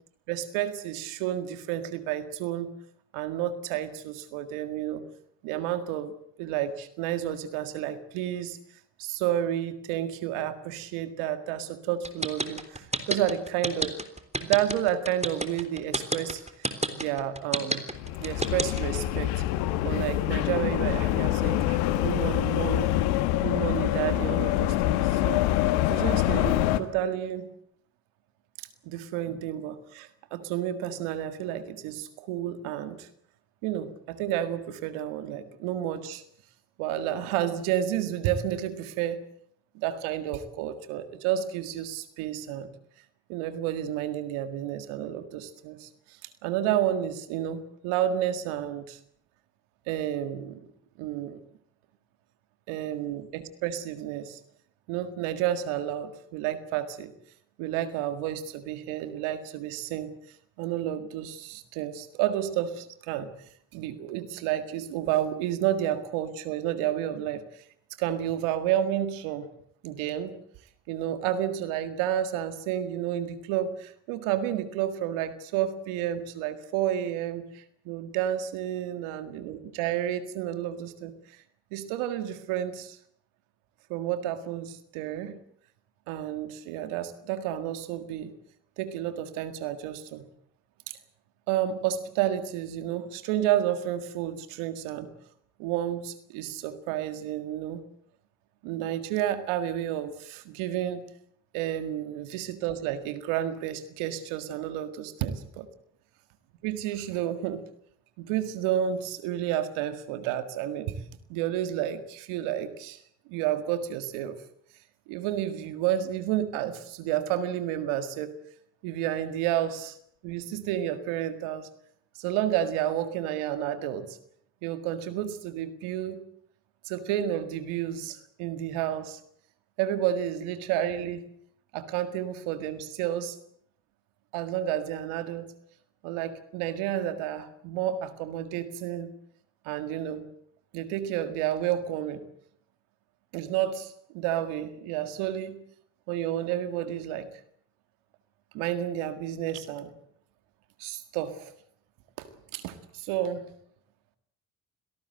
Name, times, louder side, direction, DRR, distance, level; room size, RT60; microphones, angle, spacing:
voice 1, 0.3-2.7 3.1-5.0 5.4-8.6 9.0-13.9 14.4-17.9 18.2-19.3 19.8-22.9 23.4-25.4 25.9-27.5 28.6-33.1 33.6-36.2 36.8-39.2 39.7-42.7 43.3-49.0 49.9-50.7 51.0-51.4 52.7-54.4 54.9-57.1 57.6-60.1 60.6-63.3 63.7-67.4 68.0-69.5 69.8-70.4 70.9-81.4 81.7-83.0 83.9-85.4 86.1-88.3 88.8-90.3 90.9-91.0 91.5-95.1 95.6-97.8 98.6-101.0 101.5-105.7 106.6-107.6 108.2-111.0 111.3-113.0 113.3-114.4 115.1-118.3 118.8-120.0 120.2-121.7 122.2-124.2 124.6-126.2 126.9-129.2 129.8-131.2 131.7-133.4 134.3-135.5 136.0-139.1 139.7-140.3 140.7-142.3 143.3-145.6 146.1-147.4 148.5-149.9 150.8-151.5 152.2-153.5, right 11 dB, 85° right, 11 dB, 1.9 m, -31 dB
sound 1, 12.0-19.0, right 2 dB, 15° right, 3.6 m, -29 dB
sound 2, 17.9-26.8, left 14 dB, 85° left, 1.4 m, -25 dB
26.5 x 18.0 x 7.8 m, 0.65 s
hypercardioid pair, 45°, 48 cm